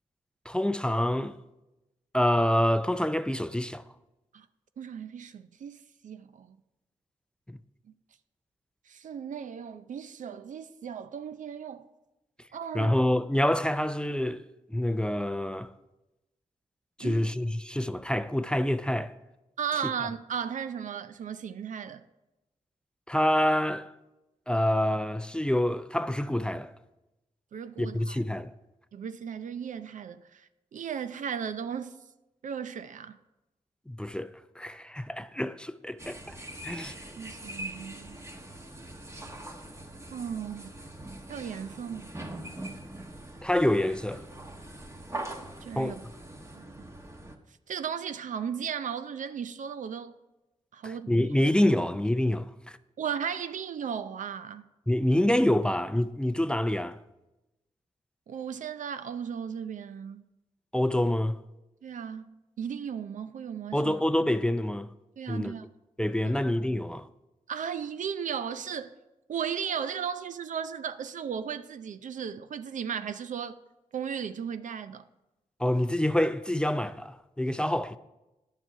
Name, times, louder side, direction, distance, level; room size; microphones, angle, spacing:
voice 1, 0.5-1.4 2.1-3.8 7.5-7.6 12.7-14.4 14.7-15.7 17.0-19.1 19.8-19.9 23.1-23.9 24.5-26.7 27.8-28.5 33.9-36.4 36.6-36.9 43.4-44.2 45.8-46.0 50.8-52.8 54.9-57.0 60.7-61.4 63.7-64.9 65.3-65.5 66.0-67.1 75.6-78.0, left 1 dB, 5° left, 0.4 m, -27 dB
voice 2, 4.8-6.6 8.9-11.8 12.5-12.9 17.0-17.2 19.6-22.0 27.5-28.2 28.9-32.0 32.4-33.2 36.6-36.9 37.2-38.3 40.1-40.7 41.3-42.1 45.6-46.0 46.5-46.9 47.7-50.1 50.7-51.3 53.0-54.7 58.3-60.2 61.8-62.3 62.6-63.9 65.2-65.7 66.2-66.4 67.5-69.0 69.3-73.6 73.9-75.1, right 7 dB, 75° right, 0.5 m, -36 dB
sound 1, 36.0-47.4, right 1 dB, 20° right, 1.2 m, -42 dB
10.5 x 7.2 x 5.6 m
cardioid pair, 65°, 13 cm